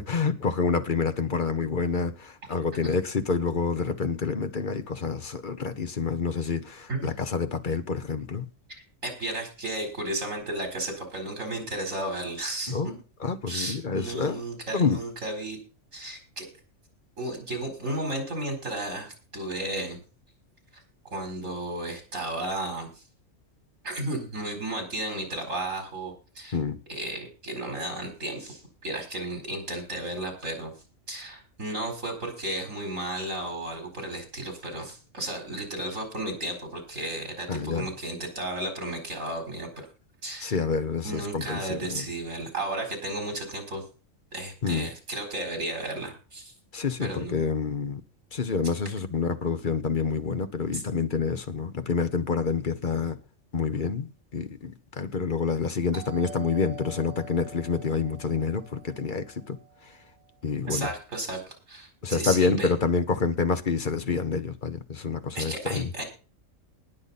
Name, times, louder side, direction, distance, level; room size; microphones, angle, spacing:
voice 1, 0.0-8.5 12.7-14.4 14.7-15.0 26.5-26.8 37.5-37.9 40.4-42.1 44.6-44.9 46.7-48.0 48.3-53.2 53.5-60.0 60.4-60.9 62.0-65.9, left 5 dB, 40° left, 1.2 m, -28 dB
voice 2, 8.7-12.8 13.5-15.6 15.9-16.5 17.2-20.0 20.7-20.8 21.1-23.0 23.8-26.6 26.9-30.7 31.1-39.9 40.2-40.5 41.0-43.8 44.3-46.5 47.0-47.3 50.7-50.8 60.7-62.7 65.3-66.0, right 1 dB, 85° right, 4.9 m, -33 dB
Doorbell, 55.9-60.5, right 2 dB, 35° right, 3.0 m, -46 dB
20.0 x 7.0 x 4.2 m
omnidirectional pair, 1.3 m